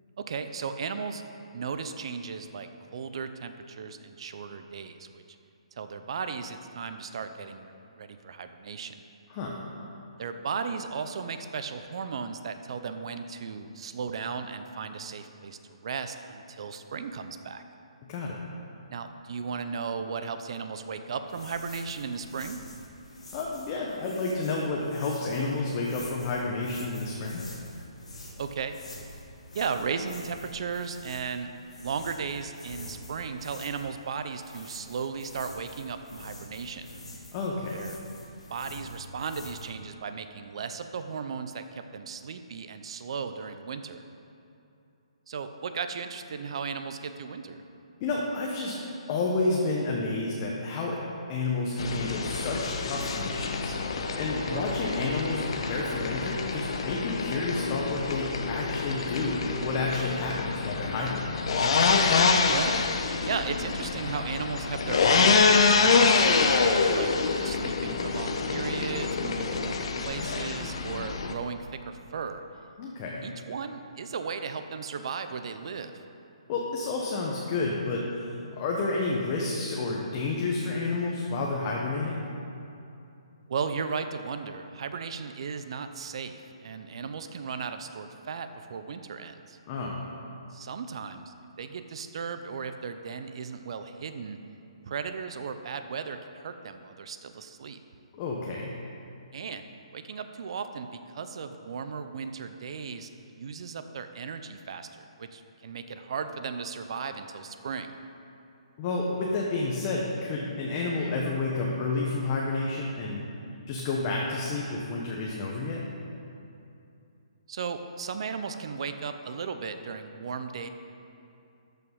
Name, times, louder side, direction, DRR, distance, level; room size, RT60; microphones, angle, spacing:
voice 1, 0.3-1.2 1.5-5.2 5.8-8.9 10.2-17.6 18.9-22.6 28.4-28.8 29.5-36.9 37.7-38.0 38.5-44.0 45.3-47.6 54.4-54.6 62.4-62.8 63.2-66.6 66.9-67.1 67.4-72.4 73.2-75.9 83.5-89.6 90.5-94.4 94.9-97.8 99.3-99.6 99.9-107.9 117.5-120.7, right 5 dB, 55° right, 9 dB, 0.7 m, -36 dB
voice 2, 9.3-9.7 18.1-18.4 23.3-27.4 37.3-37.8 48.0-48.8 49.1-51.0 51.3-61.3 72.8-73.3 76.5-82.2 89.7-90.0 98.1-98.8 108.8-113.3 113.7-115.8, left 3 dB, 30° left, -3 dB, 1.2 m, -30 dB
sound 1, 21.3-39.7, left 2 dB, 85° left, 2.6 m, -47 dB
sound 2, 51.8-71.3, left 4 dB, 55° left, 0.9 m, -26 dB
13.5 x 5.8 x 5.4 m, 2.7 s
hypercardioid pair, 150°, 3 cm